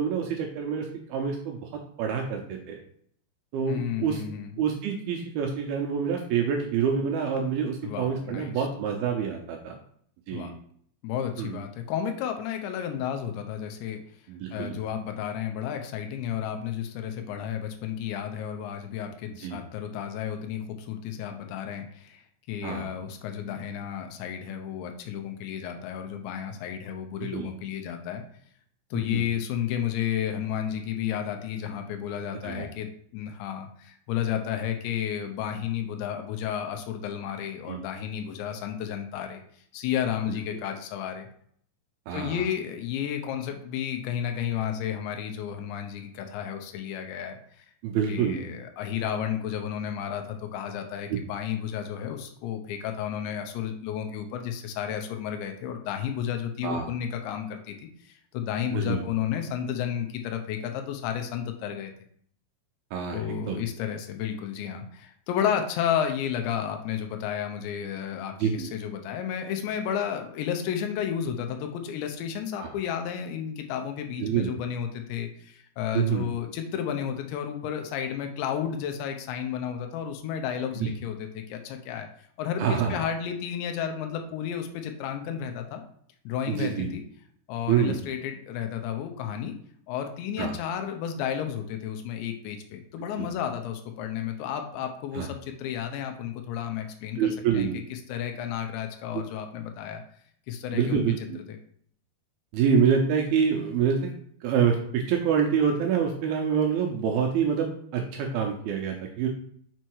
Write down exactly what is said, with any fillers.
लोग ना उसी चक्कर में उसकी कॉमिक्स को बहुत पढ़ा करते थे। तो हुँ, उस हुँ, हुँ। उसी चीज़ की क्यूरियोसिटी के कारण वो मेरा फ़ेवरेट हीरो भी बना और मुझे उसकी वाह! कॉमिक्स पढ़ने में नाइस। बहुत मज़ा भी आता था। जी। वाह! बहुत अच्छी हुँ, बात है। कॉमिक का अपना एक अलग अंदाज़ होता था जैसे अ, बिल्कुल। जो आप बता रहे हैं बड़ा एक्साइटिंग है और आपने जिस तरह से पढ़ा है बचपन की याद है और वो आज भी आपके साथ जी। तरोताज़ा है उतनी खूबसूरती से आप बता रहे हैं कि हाँ, अ, उसका जो दाहिना साइड है वो अच्छे लोगों के लिए जाता है और जो बायाँ साइड है वो बुरे बिल्कुल। लोगों के लिए जाता है। तो हुँ, ये सुन के मुझे हनुमान जी की भी याद आती है जहाँ पे बोला जाता अरे है वाह! कि न, हाँ, बोला जाता है कि बाहिनी बुधा भुजा असुर दल मारे और जी, दाहिनी भुजा संत जन तारे, सिया राम जी के बिल्कुल। काज सवारे। तो हाँ, ये ये कॉन्सेप्ट भी कहीं न कहीं वहाँ से हमारी जो हनुमान जी की कथा है उससे लिया गया है बिल्कुल। कि अहिरावण को जब उन्होंने मारा था तो कहा जाता है कि बाईं भुजा जो है उसको फेंका था उन्होंने असुर लोगों के ऊपर जिससे सारे असुर मर गए थे और दाहिनी भुजा जो थी वो हाँ, पुण्य का काम करती थी। तो दाईं भुजा बिल्कुल। को उन्होंने संत जन की तरफ फेंका था तो सारे संत तर गए थे। हाँ, तो एकदम। इस तरह से बिल्कुल, जी हाँ। तो बड़ा अच्छा ये लगा आपने जो बताया मुझे अ, आपके जी, किस्से जो बताए। मैं इसमें बड़ा इलस्ट्रेशन का यूज़ होता था, तो कुछ इलस्ट्रेशंस हाँ, आपको याद हैं इन किताबों के बीच में बिल्कुल। जो बने होते थे? अ, हुँ, हुँ। जो चित्र बने होते थे और ऊपर साइड में क्लाउड जैसा एक साइन बना होता था और उसमें डायलॉग्स बिल लिखे होते थे कि अच्छा क्या है? और हर हाँ, पेज हाँ, पे हाँ। हार्डली तीन या चार मतलब पूरी उस पे चित्रांकन रहता था, ड्राइंग जी, रहती जी। थी और हुँ, इलस्ट्रेटेड रहता था वो कहानी। और तीन या हाँ, चार बस डायलॉग्स होते थे उसमें एक पेज पे, तो बड़ा बिल्कुल। मज़ा आता था उसको पढ़ने में। तो आप आपको वो हाँ, सब चित्र याद हैं? आप उनको थोड़ा हमें एक्सप्लेन कर सकते बिल्कुल। हैं कि किस तरह का नागराज का और जो आपने बताया, किस तरह के बिल्कुल, उनके बिल्कुल। चित्र थे? जी, मुझे लगता है कि मुझे लगता है क पिक्चर क्वालिटी होता है ना, उसके काम में हम लोग बहुत ही मतलब अच्छा काम किया गया था क्योंकि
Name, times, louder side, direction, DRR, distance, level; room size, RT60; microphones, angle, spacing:
voice 1, 0.0-2.8 3.5-4.2 4.6-9.8 10.3-10.5 11.4-11.6 14.3-14.8 19.4-19.6 22.6-22.9 27.2-27.5 28.9-29.3 32.4-32.7 37.7-37.8 42.1-42.4 47.8-48.4 56.6-56.9 58.7-59.0 62.9-63.6 68.4-68.7 72.6-72.7 74.2-74.5 75.9-76.3 80.8-80.9 82.6-83.1 86.5-86.9 87.7-88.0 90.4-90.5 93.2-93.3 95.1-95.3 97.2-97.7 99.1-99.2 100.7-101.4 102.5-104.1 104.4-109.3, right 7 dB, 80° right, 2 dB, 2.3 m, -27 dB
voice 2, 3.7-4.5 7.8-8.7 10.3-10.5 11.0-14.0 14.5-22.2 22.5-28.2 28.9-39.4 39.7-41.3 42.1-47.7 48.1-61.9 63.1-82.1 82.4-85.8 86.3-87.0 87.5-89.6 89.9-97.3 97.5-100.0 100.5-101.1 101.5-101.6, left 9 dB, 85° left, 5 dB, 3.1 m, -32 dB
6.7 x 4.6 x 4.6 m, 0.63 s
omnidirectional pair, 5.1 m